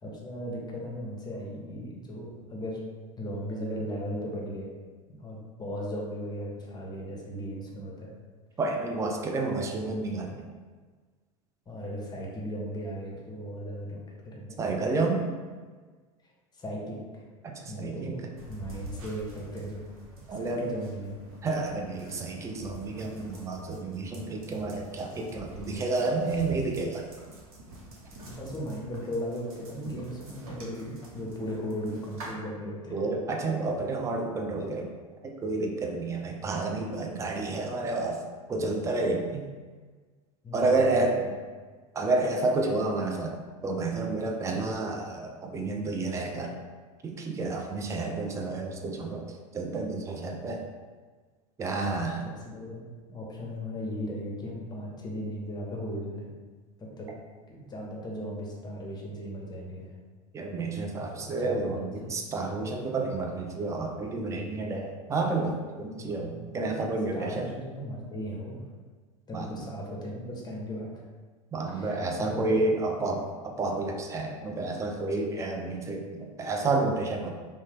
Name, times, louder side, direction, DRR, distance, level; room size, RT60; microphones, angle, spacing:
voice 1, 0.0-2.8 3.2-4.7 5.1-8.2 11.7-14.6 16.5-17.3 17.7-19.8 20.3-21.3 22.0-22.1 28.2-33.1 40.4-41.3 52.2-56.3 56.8-57.1 57.5-59.9 61.2-62.1 65.9-66.3 67.1-68.7 69.3-71.1 71.7-72.6, equal, 20° left, -2 dB, 0.7 m, -37 dB
voice 2, 8.6-10.4 14.6-15.3 17.4-18.1 20.3-20.6 21.4-27.1 32.9-34.9 35.2-38.2 38.5-39.5 40.5-41.2 41.9-43.4 43.6-46.5 47.0-49.2 49.5-50.6 51.6-52.2 60.3-67.5 69.3-69.5 71.5-77.3, right 3 dB, 15° right, 2 dB, 0.4 m, -30 dB
sound 1, 18.4-32.3, right 1 dB, 75° right, 0.7 m, -47 dB
2.7 x 2.1 x 3.3 m, 1.4 s
hypercardioid pair, 85°, 18 cm